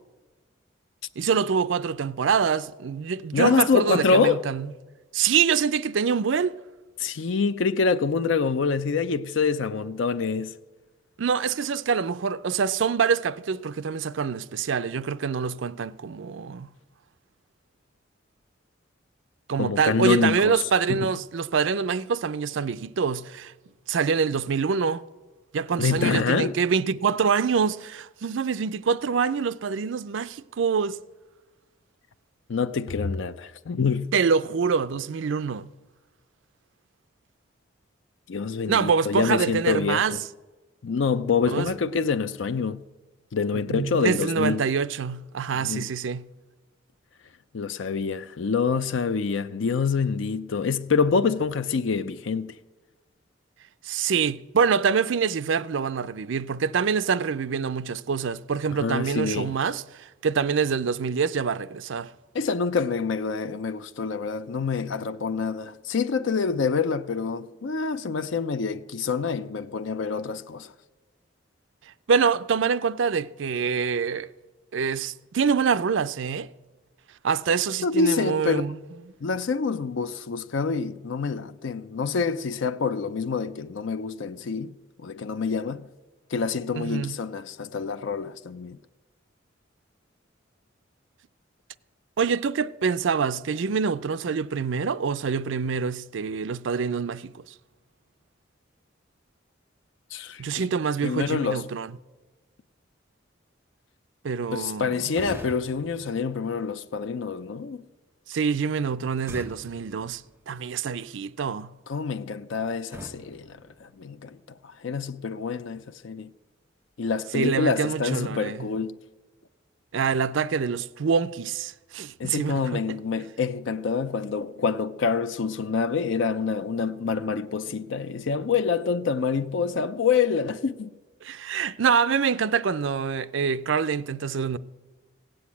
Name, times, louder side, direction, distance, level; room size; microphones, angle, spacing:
voice 1, 1.2-4.7 5.1-6.6 11.2-16.7 19.5-23.5 23.9-25.0 25.5-31.0 34.1-35.7 38.7-40.2 41.5-41.7 43.5-46.2 53.9-62.1 72.1-74.3 74.7-76.5 77.2-78.8 86.8-87.1 92.2-97.3 100.4-101.9 104.2-105.0 108.3-110.2 110.5-111.7 117.3-118.7 119.9-122.8 131.2-134.6, right 6 dB, 75° right, 0.5 m, -25 dB
voice 2, 3.3-4.4 7.0-10.5 19.6-20.6 20.9-21.1 25.8-26.5 32.5-34.1 38.3-40.2 40.8-42.8 43.3-44.6 45.5-45.9 47.5-52.6 58.7-59.5 62.3-70.7 77.8-78.6 79.2-84.7 85.0-85.9 86.3-88.8 100.1-100.7 101.0-101.6 104.5-107.8 111.9-114.4 114.8-116.3 117.0-119.0 122.2-130.9, left 5 dB, 75° left, 0.5 m, -26 dB
sound 1, 105.1-107.1 109.3-111.0 112.9-114.5, right 1 dB, 10° right, 0.9 m, -45 dB
16.5 x 7.9 x 8.3 m
head